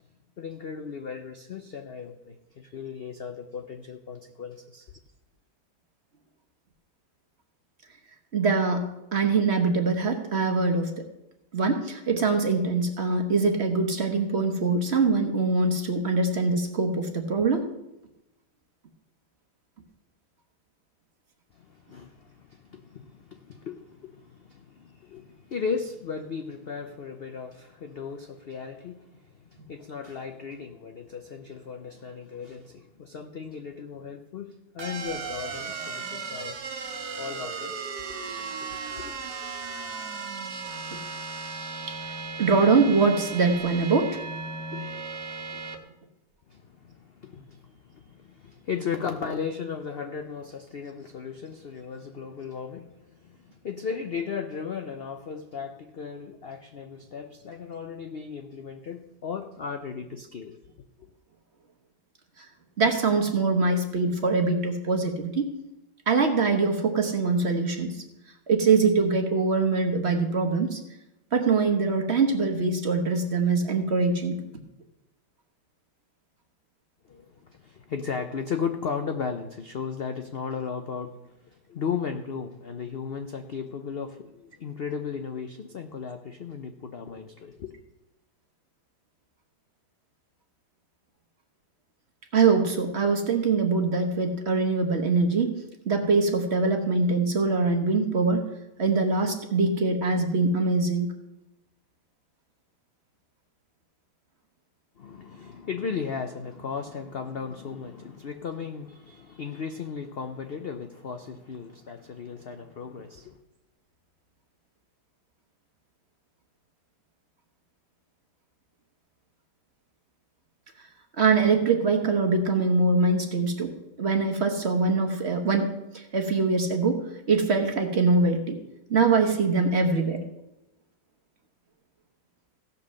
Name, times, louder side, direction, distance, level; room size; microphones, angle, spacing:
voice 1, 0.4-4.9 21.5-36.6 37.2-37.7 38.6-39.2 46.5-61.1 77.1-87.7 105.0-113.4, left 6 dB, 75° left, 0.5 m, -36 dB
voice 2, 8.3-8.8 9.1-11.1 11.5-17.6 40.9-41.0 42.1-44.2 44.7-44.8 62.4-62.5 62.8-65.4 66.1-68.0 68.5-70.8 71.3-74.4 92.3-95.6 95.9-98.5 98.8-101.1 121.2-123.7 124.0-125.7 125.9-127.0 127.3-128.6 128.9-130.2, right 4 dB, 40° right, 1.3 m, -23 dB
sound 1, 34.8-45.8, right 4 dB, 70° right, 1.6 m, -36 dB
16.0 x 5.4 x 6.4 m
omnidirectional pair, 1.9 m